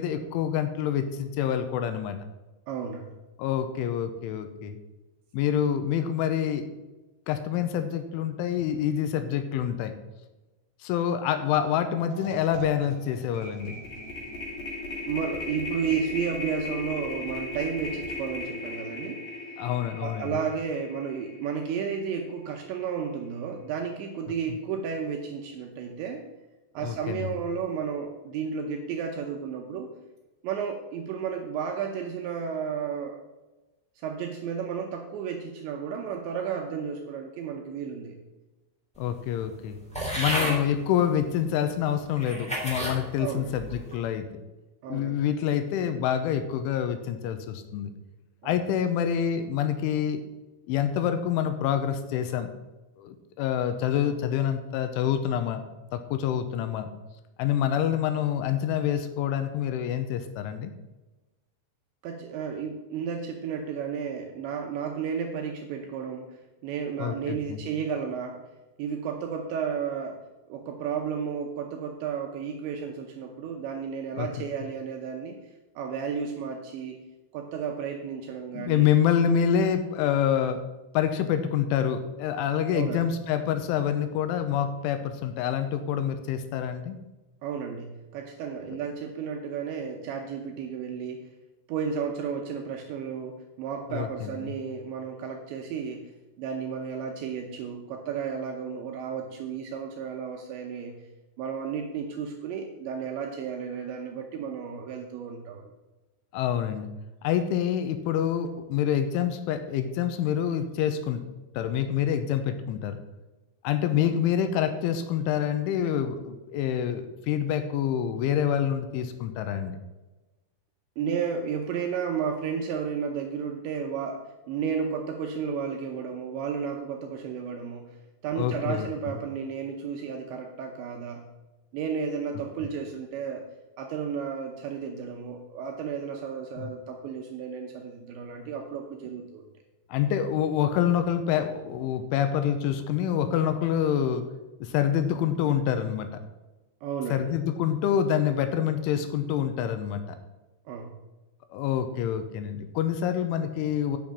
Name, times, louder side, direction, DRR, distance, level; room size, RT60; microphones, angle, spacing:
voice 1, 0.0-2.2 3.4-4.8 5.3-6.7 7.3-9.9 10.8-13.7 19.6-20.3 26.8-27.3 39.0-39.8 40.1-44.3 44.9-47.9 48.4-50.2 50.7-52.5 53.0-55.6 55.9-56.9 57.4-60.7 67.0-67.6 74.2-74.3 78.5-80.6 80.9-87.0 88.7-88.8 93.9-94.4 106.3-106.9 107.2-111.2 111.6-113.0 113.6-119.8 128.4-128.9 136.6-136.7 139.9-144.2 144.6-146.2 147.1-150.0 151.5-154.0, left 9 dB, 80° left, 9 dB, 3.0 m, -27 dB
voice 2, 2.7-3.1 15.0-19.2 19.5-19.6 20.0-26.2 26.7-29.9 30.4-33.2 34.0-38.2 43.2-43.6 44.8-45.2 48.4-48.6 62.0-68.4 68.8-77.0 77.3-78.9 82.7-83.1 87.4-91.3 91.7-96.1 96.4-101.0 101.4-105.7 114.0-114.1 121.0-128.0 128.2-131.3 131.7-133.5 133.8-139.5 146.8-147.3 150.7-150.9, right 6 dB, 75° right, 3 dB, 2.7 m, -33 dB
sound 1, 11.6-11.8 12.1-22.3, left 2 dB, 45° left, 3.2 m, -37 dB
sound 2, 39.9-40.6 41.4-41.5 42.2-43.0 43.5-43.9, equal, 5° left, 1.1 m, -30 dB
10.5 x 6.2 x 7.5 m, 1.1 s
omnidirectional pair, 6.0 m